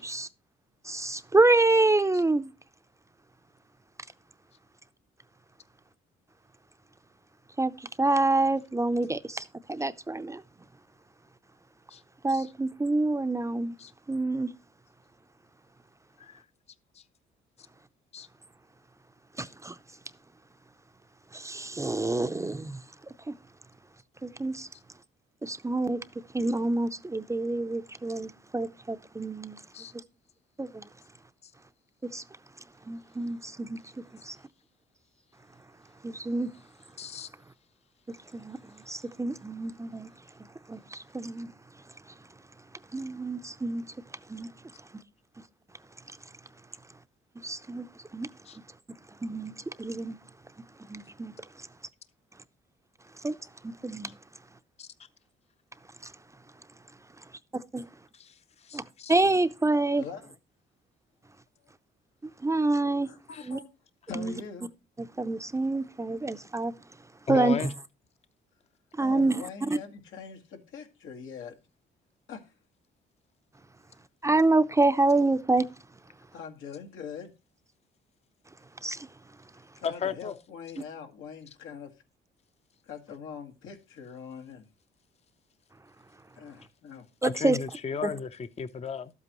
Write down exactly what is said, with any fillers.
Spring! Chapter five, Lonely Days. Okay, that's where I'm at. Should I continue or no? Hmm. Okay. Perkins. The small lake became almost a daily ritual for Captain Morris. This seemed to reset. Using the trout and sitting on the lake shore or spring. No one seemed to pay much attention to this. I still was unable to get the money to even manage my business. It's time for me. Hey, Clay. Hi. How are you? We're from the same tribe as our friends. Um, Why haven't you changed the picture yet? I'm okay. How are you, Clay? I'm doing good. I've heard to help Wayne out. Wayne's kind of got the wrong picture on, and uh, no. I change it to yours if you keep it up.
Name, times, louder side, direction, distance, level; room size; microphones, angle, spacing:
voice 1, 0.8-2.5 7.6-10.4 12.2-13.7 14.1-14.5 19.4-19.7 21.3-22.8 23.3-23.4 24.2-24.7 25.4-26.0 26.3-29.6 30.6-30.9 32.1-32.2 32.9-33.8 34.2-34.4 36.0-36.5 38.3-40.1 40.7-41.5 42.9-43.8 44.3-44.5 47.4-47.9 48.1-48.3 49.2-49.5 49.8-50.2 50.9-51.3 53.2-53.3 53.6-54.1 56.0-56.1 57.5-57.9 58.7-58.8 59.1-60.0 62.4-63.1 63.5-63.6 64.1-64.3 65.0-66.7 67.3-67.7 69.0-69.4 74.2-75.7 78.8-79.1 87.2-87.6 88.0-88.1, right 2 dB, 15° right, 0.6 m, -27 dB
voice 2, 37.0-37.3 48.5-48.6 54.8-54.9 58.1-58.3 58.6-59.1 63.3-63.5 67.3-67.7 79.8-80.4 87.2-89.1, left 6 dB, 30° left, 0.6 m, -35 dB
voice 3, 60.0-60.3 63.1-63.7 64.1-64.7 69.0-71.6 72.3-72.5 76.3-77.3 79.8-81.9 82.8-84.7 86.3-87.1, left 6 dB, 85° left, 1.8 m, -42 dB
12.0 x 8.3 x 3.0 m
cardioid pair, 90°, 20 cm